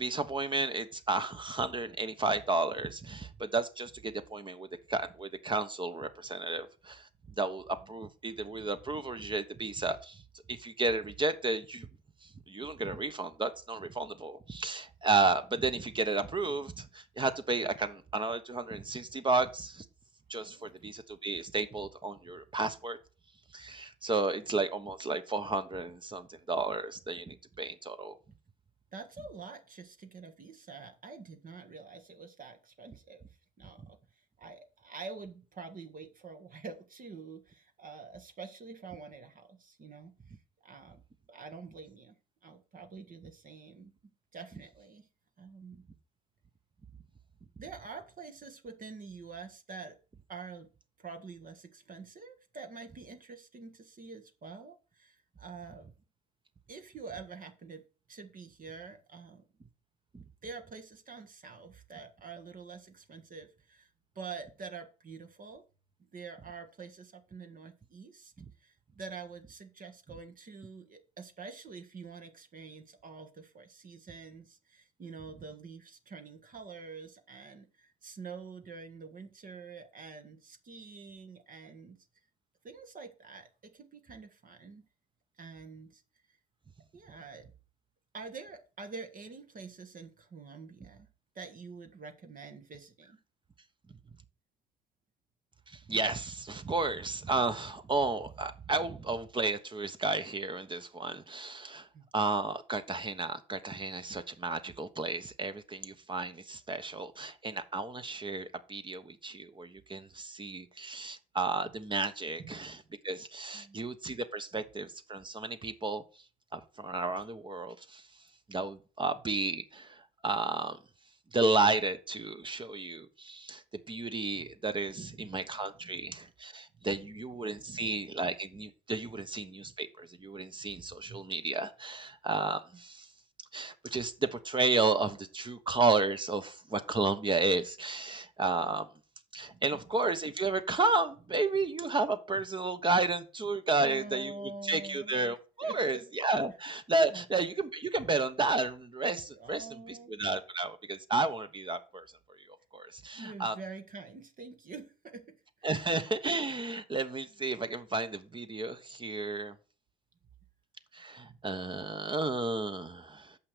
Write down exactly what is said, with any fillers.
visa appointment, it's one hundred eighty-five dollars, but that's just to get the appointment with the ca- with the council representative that will approve, either will approve or reject the visa. So if you get it rejected, you you don't get a refund. That's non refundable. Uh, but then if you get it approved, you have to pay like an, another two hundred sixty bucks just for the visa to be stapled on your passport. So it's like almost like four hundred and something dollars that you need to pay in total. That's a lot just to get a visa. I did not realize it was that expensive. No, I I would probably wait for a while too, uh, especially if I wanted a house. You know, um, I don't blame you. I'll probably do the same. Definitely. Um, there are places within the U S that are probably less expensive that might be interesting to see as well. Uh, if you ever happen to, to be here, um, there are places down south that are a little less expensive, but that are beautiful. There are places up in the northeast that I would suggest going to, especially if you want to experience all of the four seasons, you know, the leaves turning colors and snow during the winter and skiing and things like that. It can be kind of fun. And yeah, are there are there any places in Colombia that you would recommend visiting? Yes, of course. Uh, oh, I I will, I will play a tourist guide here on this one. Uh, Cartagena. Cartagena is such a magical place. Everything you find is special. And I want to share a video with you where you can see uh, the magic, because you would see the perspectives from so many people uh, from around the world that would uh, be um, delighted to show you the beauty that is in my country, that you wouldn't see like in new, that you wouldn't see in newspapers, that you wouldn't see in social media, um, which is the portrayal of the true colors of what Colombia is. Um, and of course, if you ever come, maybe you have a personal guide and tour guide that you would take you there. Of Oh, course, yeah, that, that you can you can bet on that. And rest rest in peace oh, with that, with that, because I want to be that person for you, of course. you're Um, very kind. Thank you. Let me see if I can find the video here. Uh,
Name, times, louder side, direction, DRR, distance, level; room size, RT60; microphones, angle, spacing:
voice 1, 0.0-7.1 7.4-10.2 10.5-11.9 12.5-19.8 20.3-23.0 23.5-28.2 60.1-60.2 95.9-101.9 102.1-112.8 113.0-116.0 116.5-118.0 118.5-120.8 121.3-133.1 133.5-138.9 139.3-152.1 152.4-152.5 152.7-153.5 155.6-159.5 160.9-163.3, right 3 dB, 25° right, 10 dB, 1.1 m, -32 dB
voice 2, 20.4-20.7 28.9-33.2 33.6-34.0 34.4-40.4 40.6-41.0 41.3-42.2 42.4-43.9 44.3-45.1 45.4-45.8 47.6-50.0 50.3-50.7 51.0-55.9 56.7-57.8 58.1-59.4 60.4-63.9 64.1-65.6 66.0-68.3 68.6-82.0 82.6-84.8 85.4-86.0 86.9-87.5 88.1-91.1 91.3-93.2 101.9-102.0 112.4-112.7 113.5-113.8 124.3-124.5 124.9-125.5 125.8-126.2 126.8-127.1 127.4-128.1 129.6-129.7 130.6-130.7 131.0-131.2 132.7-132.8 138.6-138.8 139.5-139.9 143.7-145.2 145.6-146.0 147.1-147.2 149.3-150.1 153.2-155.8 161.2-161.4, right 4 dB, 45° right, 7 dB, 1.5 m, -47 dB
6.8 x 5.6 x 6.2 m, 0.34 s
supercardioid pair, 70°, 20 cm